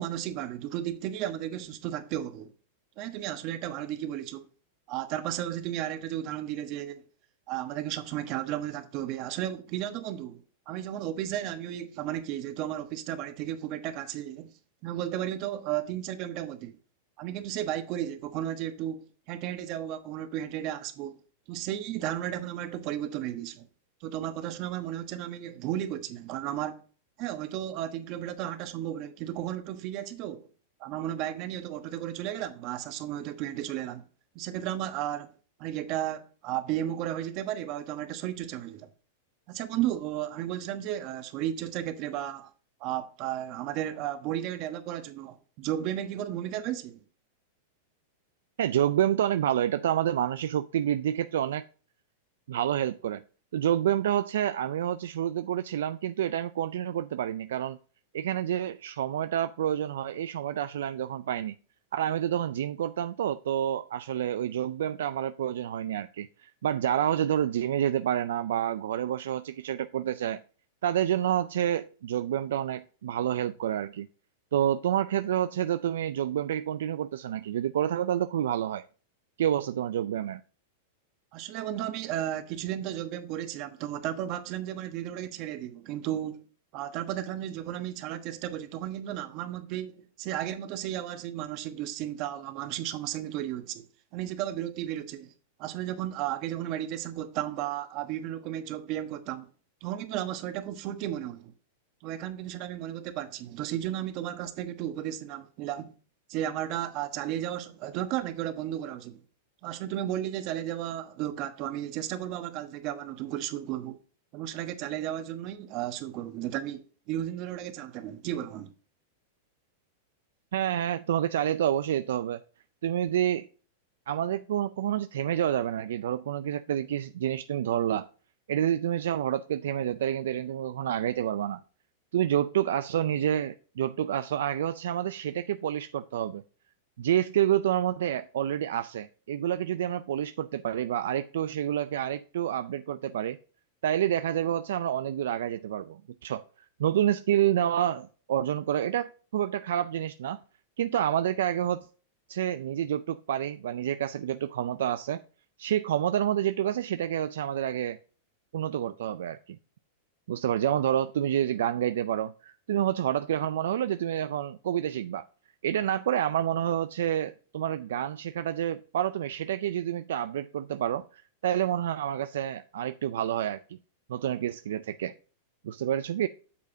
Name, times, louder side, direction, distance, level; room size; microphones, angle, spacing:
voice 1, 0.0-2.5 3.0-4.5 4.9-7.0 7.5-14.5 14.8-16.8 17.2-21.2 21.5-23.7 24.0-26.8 27.2-30.5 30.8-34.0 34.3-35.3 35.6-38.9 39.5-42.5 42.8-47.0 81.3-86.4 86.7-93.9 94.1-95.3 95.6-99.5 99.8-101.5 102.0-105.9 106.3-109.2 109.6-114.0 114.3-118.7, right 12 dB, 45° right, 1.2 m, -34 dB
voice 2, 48.6-51.6 52.5-53.2 53.5-57.8 58.1-61.6 61.9-70.4 70.8-74.1 74.5-78.8 79.4-80.4 120.5-122.4 122.8-123.5 124.1-128.1 128.5-131.6 132.1-136.4 137.0-143.4 143.8-150.4 150.8-151.9 152.3-155.2 155.6-158.0 158.5-159.6 160.3-165.3 165.6-173.8 174.1-175.1 175.6-176.3, right 11 dB, 75° right, 0.4 m, -28 dB
8.3 x 6.6 x 2.7 m
hypercardioid pair, 120°, 0 cm